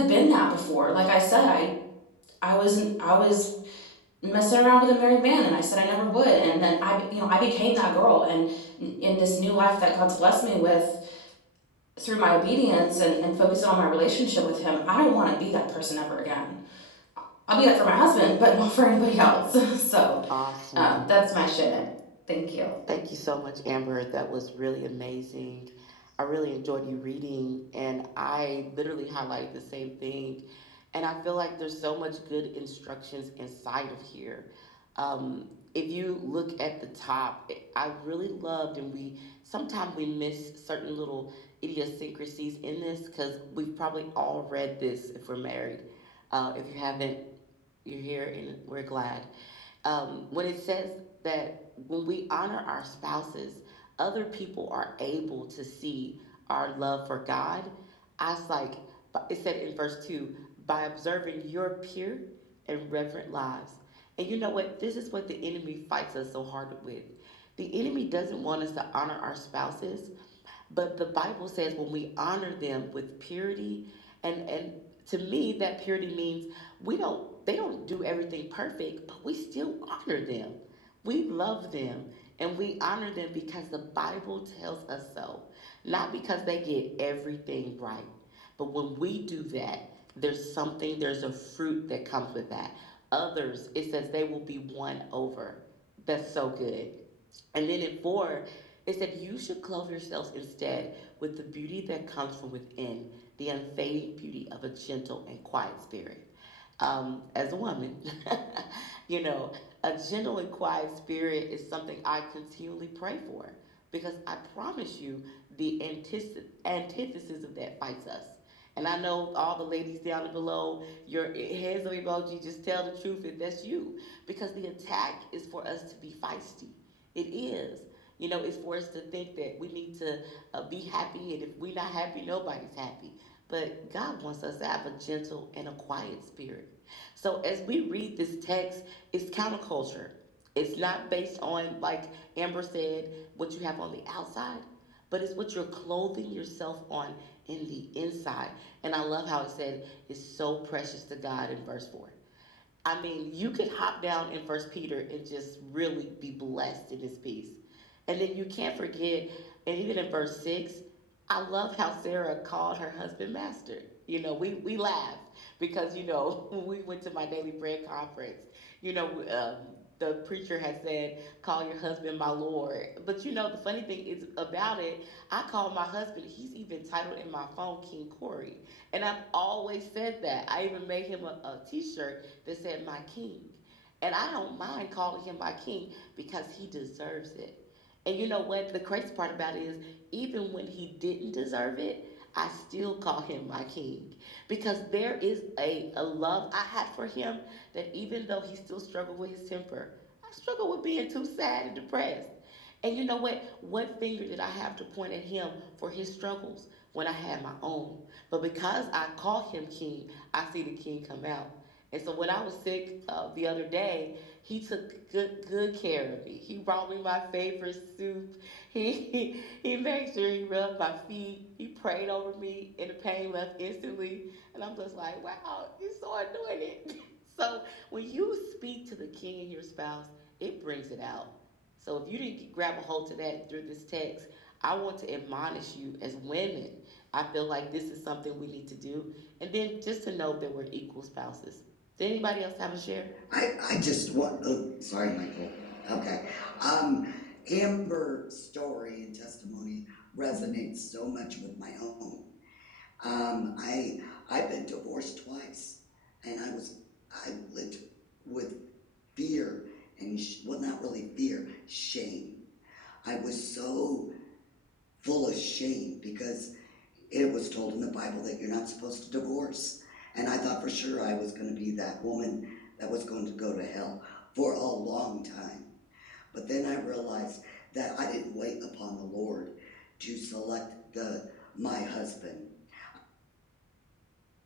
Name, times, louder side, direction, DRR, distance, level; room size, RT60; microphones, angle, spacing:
voice 1, 0.0-1.7 2.4-3.9 4.2-11.3 12.0-16.9 17.5-20.3 20.8-21.8 22.3-22.7, right 1 dB, 80° left, -2 dB, 0.9 m, -23 dB
voice 2, 20.3-21.1 22.9-35.4 35.7-47.1 47.9-50.9 51.2-51.5 51.8-59.0 59.3-60.3 60.6-62.2 62.7-74.7 75.1-77.2 77.5-80.5 81.0-88.1 88.3-89.8 90.2-95.6 96.1-96.9 97.5-103.1 103.4-113.5 113.9-118.2 118.5-126.7 127.2-136.6 136.9-140.1 140.6-144.6 145.1-152.1 152.4-157.5 157.7-160.8 161.3-163.8 164.1-169.7 170.0-183.4 183.7-187.5 188.1-199.9 200.2-211.5 211.9-212.8 213.1-214.8 215.1-227.1 227.4-230.0 230.4-231.2 231.9-241.5 242.0-243.1, right 2 dB, 15° right, 4 dB, 0.4 m, -35 dB
voice 3, 243.1-255.7 256.2-256.7 257.1-257.8 258.2-258.5 259.2-262.3 262.6-264.3 265.0-275.6 275.9-280.6 280.9-283.0, left 3 dB, 40° left, 2 dB, 0.4 m, -35 dB
5.5 x 2.1 x 4.0 m, 0.79 s
head